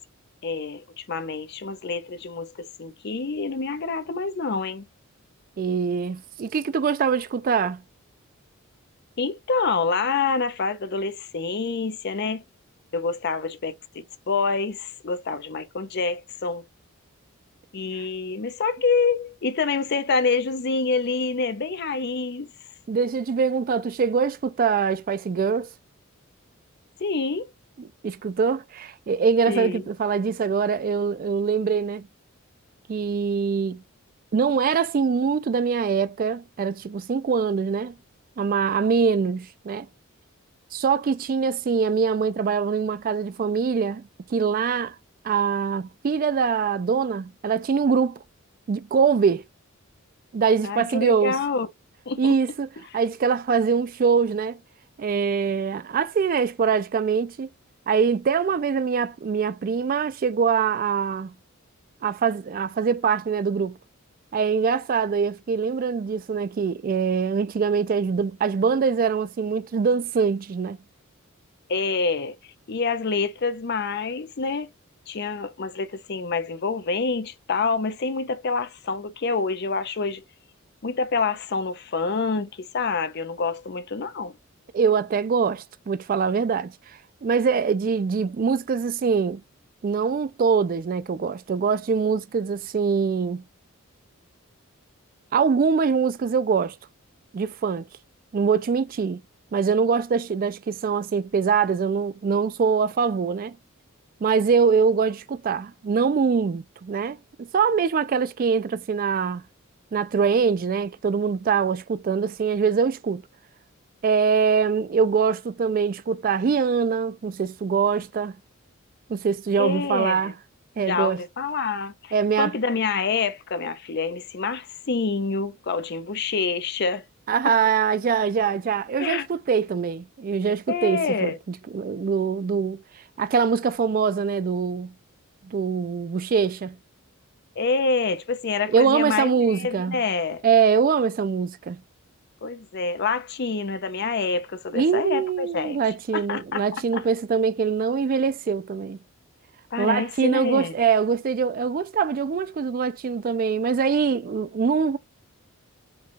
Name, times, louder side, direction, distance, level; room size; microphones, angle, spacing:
voice 1, 0.4-4.9 9.2-12.4 12.9-16.6 17.7-22.5 27.0-27.5 29.5-29.8 50.6-51.7 52.1-52.2 71.7-72.3 72.7-74.7 75.1-80.2 80.8-84.3 119.6-120.3 120.9-127.0 127.4-127.5 129.0-129.3 130.7-131.4 137.6-140.4 142.4-145.8 146.1-146.6 146.9-147.0 149.7-150.7, left 4 dB, 50° left, 0.6 m, -27 dB
voice 2, 5.6-7.8 22.9-25.7 27.8-32.1 32.9-33.8 34.3-37.9 38.4-39.9 40.7-44.0 44.3-45.0 45.2-48.2 48.7-49.4 50.3-51.4 52.2-52.7 52.9-54.6 55.0-57.5 57.9-61.3 62.0-63.8 64.3-70.8 84.7-86.7 87.2-89.4 89.8-93.4 95.3-96.8 97.3-97.9 98.3-99.2 99.5-103.6 104.2-109.4 109.9-113.2 114.0-118.4 119.1-120.3 120.8-121.2 122.1-122.5 127.3-131.3 131.7-132.8 133.2-134.9 135.4-136.8 138.7-140.0 140.4-141.8 144.7-149.0 149.8-155.0, right 6 dB, 40° right, 0.3 m, -23 dB
4.6 x 2.3 x 4.1 m
head